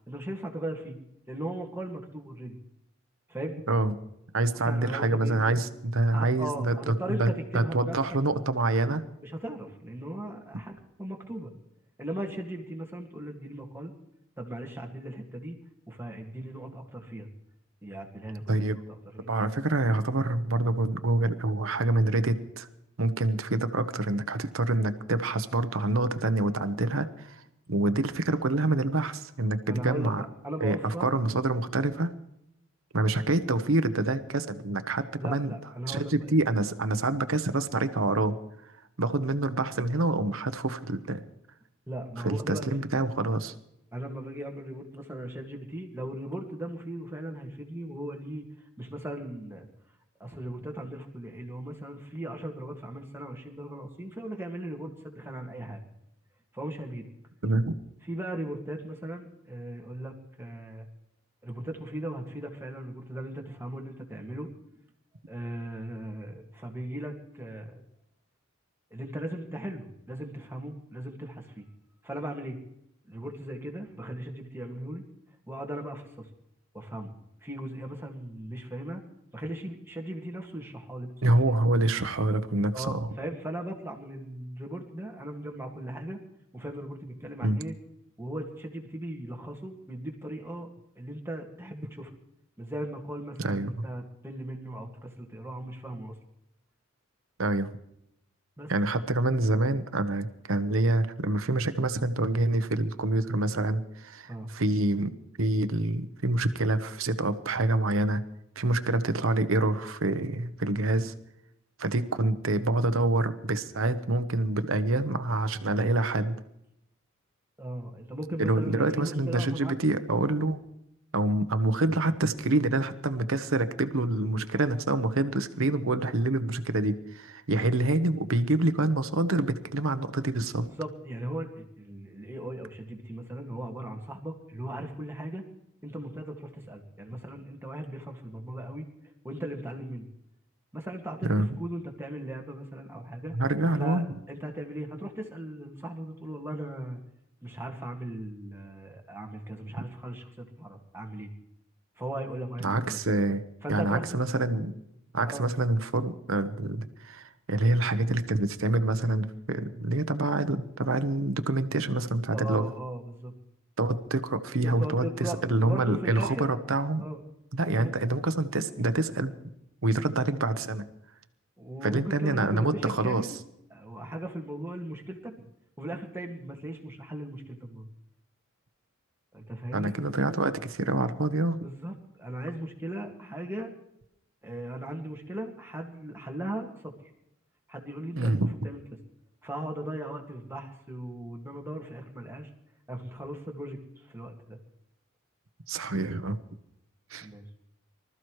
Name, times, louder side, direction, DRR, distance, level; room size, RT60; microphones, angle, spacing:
voice 1, 0.1-1.0 1.3-2.6 3.3-3.6 4.7-5.6 6.1-8.0 9.2-11.5 12.0-13.9 14.4-15.6 15.9-17.3 17.8-19.3 29.7-31.1 35.2-36.4 41.9-43.1 43.9-48.5 48.8-49.7 50.2-55.8 56.5-57.1 58.1-60.9 61.4-64.5 65.3-67.8 68.9-71.7 72.0-72.6 73.1-75.0 75.5-76.3 76.7-77.1 77.4-79.0 79.3-81.2 81.5-81.6 82.7-86.2 86.5-87.7 88.2-90.7 91.0-92.1 92.6-96.1 98.6-99.1 104.3-104.5 117.6-119.8 130.8-135.4 135.8-138.9 139.2-140.1 140.7-143.4 143.8-147.0 147.4-151.3 152.0-153.0 153.6-154.2 155.2-155.5 162.3-163.3 164.6-166.5 167.0-167.3 167.7-167.9 171.6-173.4 173.7-175.3 175.8-177.9 179.3-180.0 181.6-183.7 184.4-186.9 187.7-188.4 188.6-188.8 189.4-192.5 192.9-194.6 197.2-197.5, right 1 dB, 10° right, 2 dB, 1.9 m, -38 dB
voice 2, 4.3-6.9 7.2-9.0 18.5-18.8 19.3-22.7 23.0-27.4 27.7-30.2 30.6-32.1 32.9-35.5 35.9-38.4 39.0-41.2 42.2-43.5 57.4-57.8 81.2-83.0 87.4-87.6 93.4-93.7 97.4-97.7 98.7-105.1 105.4-108.2 108.6-111.1 111.8-116.4 118.4-120.6 121.1-130.6 141.2-141.6 143.3-144.1 152.6-153.4 153.7-154.7 155.1-162.6 163.8-167.1 167.5-169.3 169.8-170.9 171.8-173.2 179.7-181.6 188.2-188.5 195.7-196.4 197.1-197.3, right 2 dB, 75° right, 11 dB, 1.0 m, -26 dB
24.5 x 14.0 x 3.2 m, 0.80 s
head